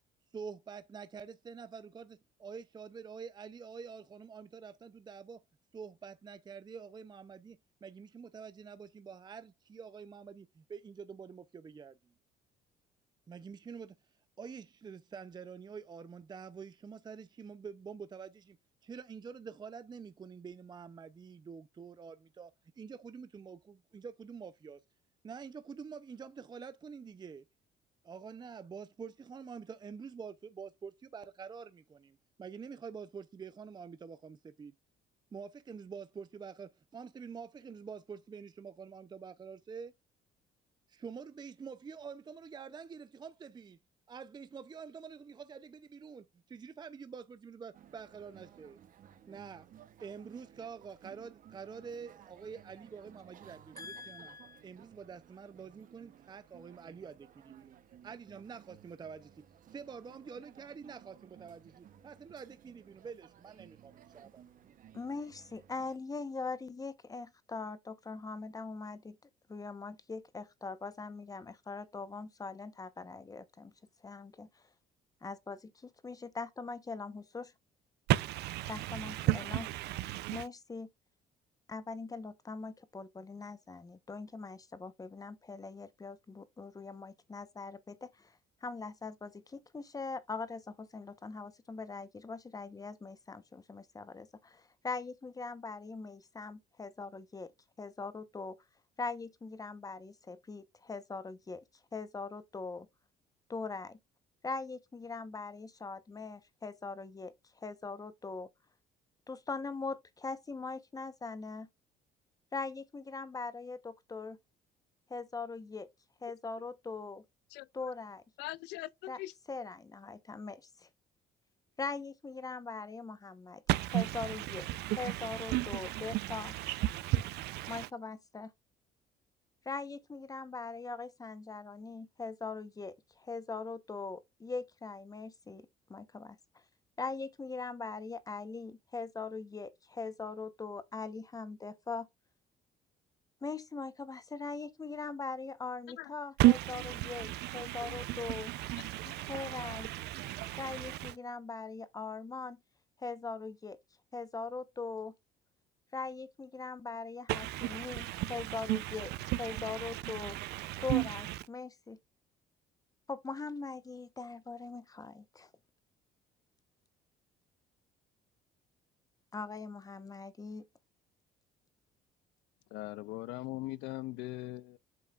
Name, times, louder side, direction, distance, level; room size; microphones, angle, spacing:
voice 1, 0.3-5.4 5.7-12.1 13.3-14.0 14.4-18.6 18.8-24.8 25.2-27.4 28.0-34.7 35.3-39.9 40.9-43.8 44.1-48.8 49.3-49.7 50.0-54.3 54.6-57.8 58.0-59.4 59.7-64.4, right 6 dB, 25° right, 0.5 m, -47 dB
sound 1, 47.7-66.0, right 10 dB, 55° right, 0.9 m, -58 dB
voice 2, 53.8-54.6 64.9-69.2 69.5-73.7 74.0-74.6 75.2-77.5 78.7-79.7 80.3-80.9 81.7-97.5 97.8-98.6 99.0-101.6 101.9-102.9 103.5-104.0 104.4-108.5 109.3-111.7 112.5-114.4 115.1-115.9 116.2-117.2 117.7-118.2 119.1-119.2 119.5-120.9 121.8-123.6 123.9-124.6 125.0-126.5 127.7-128.5 129.6-136.6 137.0-139.7 140.0-142.1 143.4-148.5 149.2-149.9 150.6-152.5 153.0-153.8 154.1-155.1 155.9-159.1 159.4-160.4 160.8-162.0 163.1-165.5 169.3-170.6, left 4 dB, 20° left, 0.9 m, -41 dB
voice 3, 78.1-80.4 123.7-127.9 146.4-151.1 157.3-161.4, right 16 dB, 75° right, 0.5 m, -33 dB
voice 4, 118.4-119.3 146.0-146.1 147.8-148.0 148.8-149.1 172.7-174.8, left 17 dB, 90° left, 0.5 m, -41 dB
7.7 x 5.6 x 2.4 m
cardioid pair, 110°, 17 cm